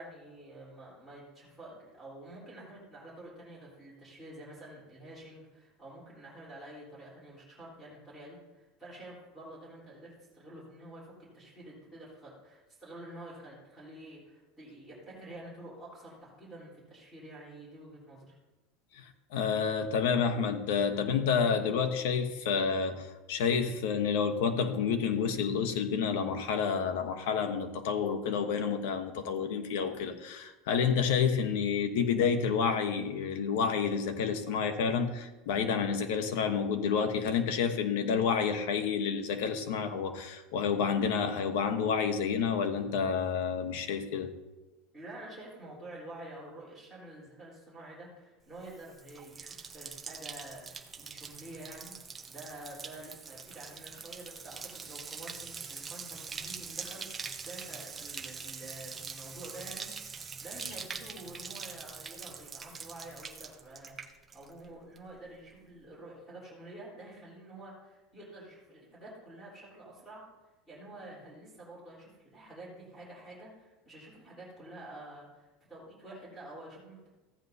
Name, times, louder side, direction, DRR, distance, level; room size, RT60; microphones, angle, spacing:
voice 1, 0.0-18.4 44.9-51.9 52.3-70.2 70.7-77.1, right 1 dB, 5° left, -7 dB, 3.7 m, -48 dB
voice 2, 18.9-44.4, left 6 dB, 80° left, 7 dB, 1.1 m, -29 dB
Bathtub (filling or washing), 48.6-64.7 65.0-65.5, right 5 dB, 15° right, 0.6 m, -43 dB
14.5 x 9.1 x 2.7 m, 1.1 s
supercardioid pair, 160°, 0 cm